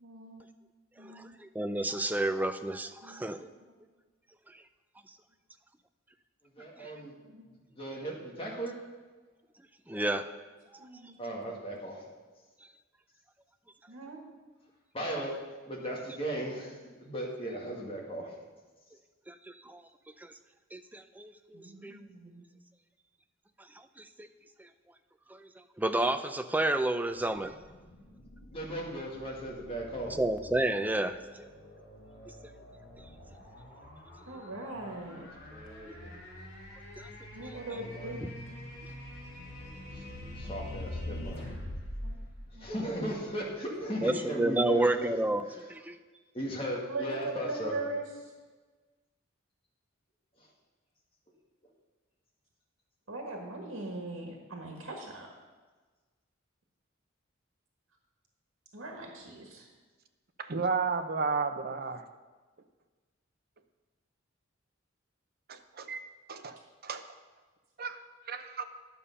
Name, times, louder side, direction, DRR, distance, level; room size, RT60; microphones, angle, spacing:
voice 1, 0.0-0.4 1.0-1.3 3.0-3.3 7.3-7.4 10.8-11.2 13.9-14.2 16.4-16.5 21.5-22.5 34.3-35.3 37.3-38.3 41.1-41.6 42.0-42.2 42.5-42.7 46.9-48.1 53.1-55.3 58.7-59.7, right 2 dB, 90° right, 1 dB, 1.5 m, -40 dB
voice 2, 1.0-3.4 6.8-6.9 9.9-10.3 19.3-19.4 19.7-19.8 20.2-20.3 20.7-22.0 24.0-24.3 25.3-25.5 25.8-27.6 30.2-31.2 35.9-36.0 37.0-37.1 37.4-37.5 38.2-38.3 44.0-45.4 45.7-46.0, right 2 dB, 10° right, 9 dB, 0.4 m, -30 dB
voice 3, 6.6-7.2 7.8-8.8 11.2-12.0 14.9-15.3 15.7-16.7 17.0-18.4 28.5-30.2 35.2-36.1 37.7-38.2 39.9-40.0 40.4-41.5 42.6-45.1 46.3-47.8, right 1 dB, 30° left, -3 dB, 2.0 m, -37 dB
sound 1, 27.1-43.3, left 1 dB, 55° left, 2.9 m, -45 dB
voice 4, 60.4-62.0 65.5-66.0 66.3-67.1 67.8-68.0 68.3-68.6, right 5 dB, 50° right, 7 dB, 0.8 m, -33 dB
11.0 x 7.0 x 5.5 m, 1.3 s
head